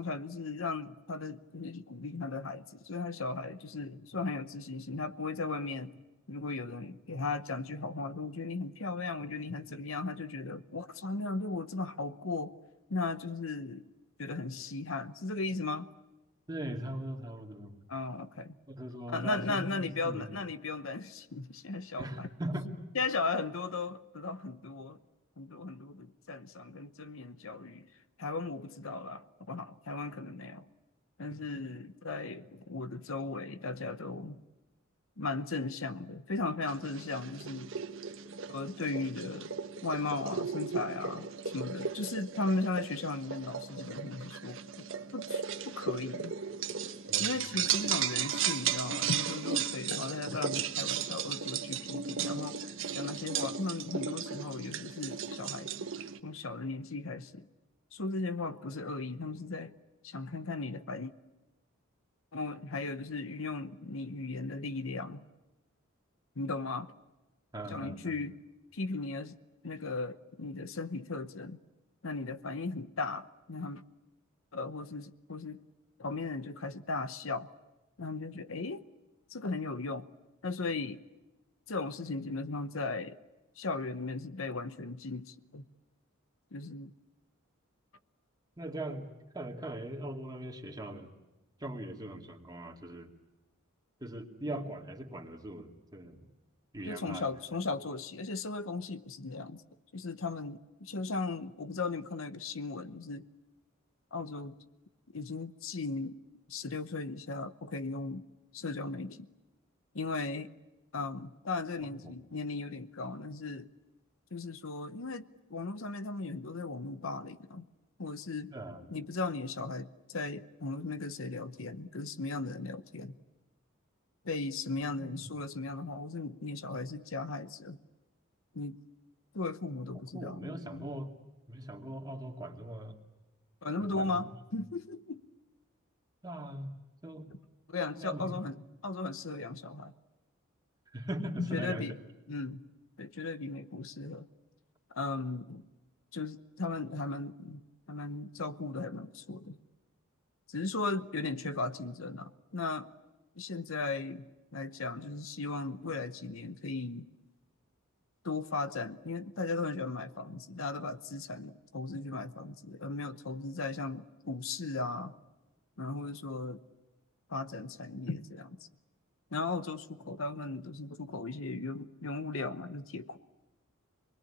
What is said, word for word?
从小就是让他的就是去鼓励他的孩子，所以他小孩就是算很有自信心，他不会在外面如果有人给他讲句好话，说我觉得你很漂亮，我觉得你很怎么样，他就觉得哇，从来没有人对我这么好过，那就是觉得很稀罕，是这个意思吗？对，差不多差不多。啊、哦、，OK。或者说，那那那那你不要那你不用担心，现在小孩，现在小孩很多都得到很多很多很多的赞赏跟正面教育。台湾我不知道啦，好不好？台湾可能没有，但是在我的周围，大家都蛮正向的，非常非常正向，就是呃，对于你的外貌啊、身材啊什么的，就是他们像在学校里面，老师就跟他们说不不可以，因为其实这种人性，你知道吗？就是如果可以的话，大家当然开玩笑、恶作剧作弊，然后讲那些话，他们很多时候，尤其是小孩子，从小的年纪开始说这些话，不是恶意，他们是在想看看你的反应。嗯，还有就是运用你语言的力量，你懂吗？叫你去批评你的那个你的身体特征，那你的反应很大，那他们呃，或是或是旁边的人就开始大笑，那他们就觉得哎、欸，这个很有用。那所以这种事情基本上在校园里面是被完全禁止的，就是。那这样看来看来，澳洲那边学校的教育也是很成功啊，就是就是要管还是管得住的，这个语言。就从小从小做起，而且社会风气不是这样子的，就是他们就像我不知道你有没有看到一个新闻，就是澳洲已经禁十六岁以下不可以用社交媒体，因为嗯，当然这个年纪年龄有点高，但是就是说，因为网络上面他们有很多在网络霸凌啊。或者是你不知道你的小孩在网络上面跟谁聊天，跟什么样的人聊天，被什么样的人说了什么样的话，或是你的小孩是加害者，你作为父母都不知道。没有想过，没想过澳洲管这么管那么多吗？是啊，就我跟你讲，叫澳洲很澳洲很适合养小孩，绝对比嗯对，绝对比美国适合。嗯，就是他们他们。还蛮照顾的，还蛮不错的，只是说有点缺乏竞争啊。那现在来讲，就是希望未来几年可以多发展，因为大家都很喜欢买房子，大家都把资产投资去买房子，而没有投资在像股市啊，然后或者说发展产业这样子。然后澳洲出口大部分都是出口一些原原物料嘛，就是铁矿。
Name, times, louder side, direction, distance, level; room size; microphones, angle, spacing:
voice 1, 0.0-5.9 6.3-12.5 12.9-13.8 14.2-15.9 17.9-18.5 19.1-22.3 22.9-25.0 25.4-27.9 28.2-30.7 31.2-34.4 35.2-37.7 38.5-39.5 39.8-44.9 45.1-46.3 47.2-55.9 56.2-57.5 57.9-59.7 60.0-61.1 62.3-65.3 66.4-66.9 67.7-68.4 68.7-69.4 69.6-71.6 72.0-73.8 74.5-75.6 76.0-77.5 78.0-78.8 79.3-80.1 80.4-81.0 81.7-83.2 83.6-85.6 86.5-86.9 96.8-99.6 99.9-103.3 104.1-104.6 105.1-106.2 106.5-108.2 108.5-109.3 109.9-110.5 110.9-113.7 114.3-115.2 115.5-117.6 118.0-118.5 118.9-123.1 124.2-127.8 128.5-128.8 129.3-130.9 133.6-135.2 137.7-139.9 141.4-142.0 142.3-142.6 143.0-144.3 144.9-145.6 146.1-147.6 147.9-149.6 150.5-152.9 153.4-154.3 154.5-157.1 158.2-165.1 165.8-166.6 167.3-168.6 169.3-173.2, left 3 dB, 70° left, 0.9 m, -37 dB
voice 2, 16.5-17.7 18.7-20.3 22.0-22.7 47.1-47.4 67.5-68.1 88.6-91.1 91.6-93.1 94.0-96.3 96.7-97.3 111.8-112.2 118.5-118.8 125.0-125.2 130.1-131.1 131.5-133.0 133.8-134.3 136.2-136.7 137.0-137.3 137.9-138.4 140.9-141.9, right 1 dB, 20° right, 2.4 m, -40 dB
sound 1, 36.6-56.2, right 7 dB, 65° right, 1.2 m, -36 dB
26.5 x 21.0 x 10.0 m
head